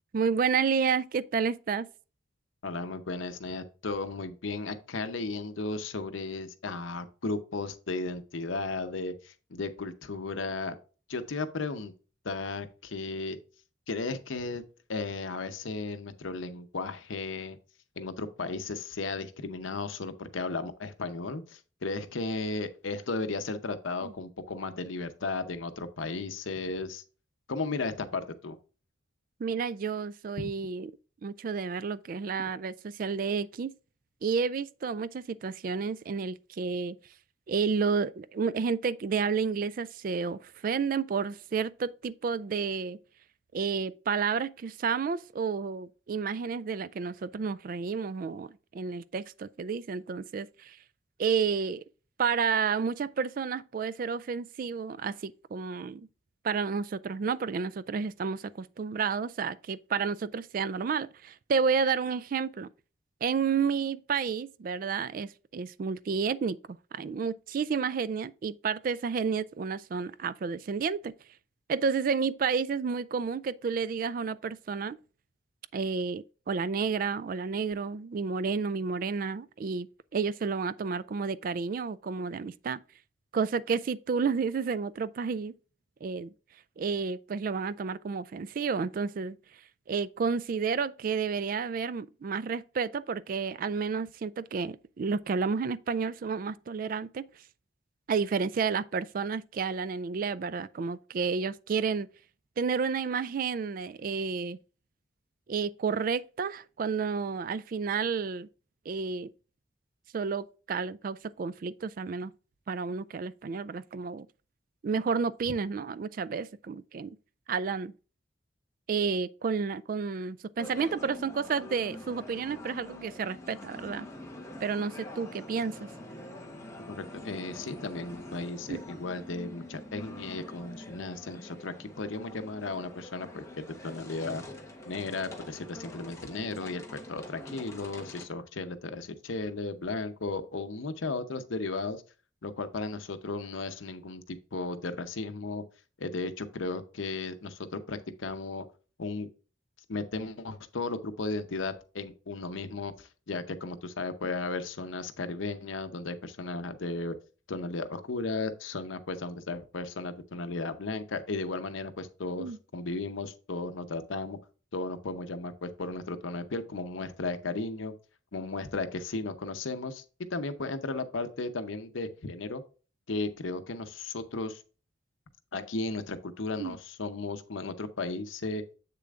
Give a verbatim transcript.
Muy buena, Lía, ¿qué tal estás? Hola, muy buenas, Naya. Todo muy bien. Acá leyendo sobre ah, grupos de identidad, de, de cultura. Yo te iba a preguntar que, ¿crees que eh, a veces nuestro lenguaje en otros países sea discriminado solo porque hablamos español? ¿Crees que esto debería ser tratado con un poco más de libertad en otros países? ¿Cómo miras esta parte tú? Mira, yo soy mucho de ver lo que es la red social de X y he visto muchas situaciones en el que eh, lo- mu- gente de habla inglesa se ofenden por cierto tipo de eh, palabras que usamos o imágenes de las que nosotros nos reímos o en el texto que dice. Entonces, eh, para muchas personas puede ser ofensivo, así como para nosotros no, porque nosotros estamos acostumbrados a que para nosotros sea normal. Te voy a dar un ejemplo. En mi país, ¿verdad? Es, es multiétnico. Hay muchísimas etnias y parte de esas etnias, unas son afrodescendientes. Entonces, en mi país es muy común que tú le digas a una persona eh, hola negra, hola negro, mi moreno, mi morena, y ellos se lo van a tomar como de cariño o como de amistad. Cosa que si tú lo dices en otro país, eh, eh, pues lo van a tomar como ofensivo. Entonces, eh, considero que debería haber más respeto porque al menos siento que los que hablamos en español somos más tolerantes a diferencia de las personas que hablan en inglés, ¿verdad? Como que ellos quieren tener una imagen eh, eh, correcta cuando al final eh, solo cal- causa conflictos, al menos para uno que habla español, ¿verdad? Es como, mejor no opines, ¿no? Muchas veces como que hablan eh, con, la- con sus pensamientos, pero son cosas de sus opiniones, pero es algo que se respeta, ¿verdad? Pero no sé tú qué piensas. Correcto. Eh, sí, también un país eh, igual de mucha etnia, como mencionaste, nosotros aquí podríamos llamar a una persona pues, que es de tonalidad negra, por decirle simplemente negro, y él pues todo tranquilo, si sos chele te va a decir chele, blanco, o muchos otros derivados, lo cual para nosotros no es ningún tipo de racismo. Eh, de hecho, creo que nosotros practicamos un, metemos todos los grupos de identidad en uno mismo, ya que como tú sabes puede haber zonas caribeñas donde hay personas de tonalidad oscura, zonas pues donde hay personas de tonalidad blanca y de igual manera pues todos convivimos, todos nos tratamos, todos nos podemos llamar pues por nuestro tono de piel como muestra de cariño, como muestra de que sí nos conocemos y también puede entrar la parte también de género que creo que nosotros aquí en nuestra cultura no somos como en otros países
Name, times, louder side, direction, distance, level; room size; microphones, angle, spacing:
voice 1, 0.1-1.9 24.0-24.1 29.4-30.9 31.2-33.7 34.2-37.0 37.5-43.0 43.5-50.8 51.2-51.8 52.2-56.1 56.4-62.7 63.2-66.6 66.9-71.1 71.7-75.0 75.7-79.9 80.1-82.8 83.3-85.5 86.0-86.3 86.8-89.4 89.9-97.3 98.1-102.1 102.6-104.6 105.5-108.5 108.9-109.3 110.1-112.3 112.7-114.3 114.8-117.2 117.5-117.9 118.9-124.1 124.6-125.8 128.7-128.8 162.4-162.6 176.6-176.8, right 5 dB, 45° right, 0.3 m, -31 dB
voice 2, 2.6-10.8 11.1-11.9 12.2-13.4 13.9-14.6 14.9-17.6 18.0-27.0 27.5-28.6 30.4-30.5 126.9-134.4 134.8-142.0 142.4-145.6 146.0-148.7 149.0-149.3 149.9-157.2 157.5-164.4 164.7-167.9 168.3-170.0 170.3-172.6 173.1-174.6 175.5-178.6, left 3 dB, 85° left, 0.7 m, -35 dB
sound 1, 120.6-138.3, left 1 dB, 15° left, 1.0 m, -45 dB
7.6 x 6.7 x 2.4 m
head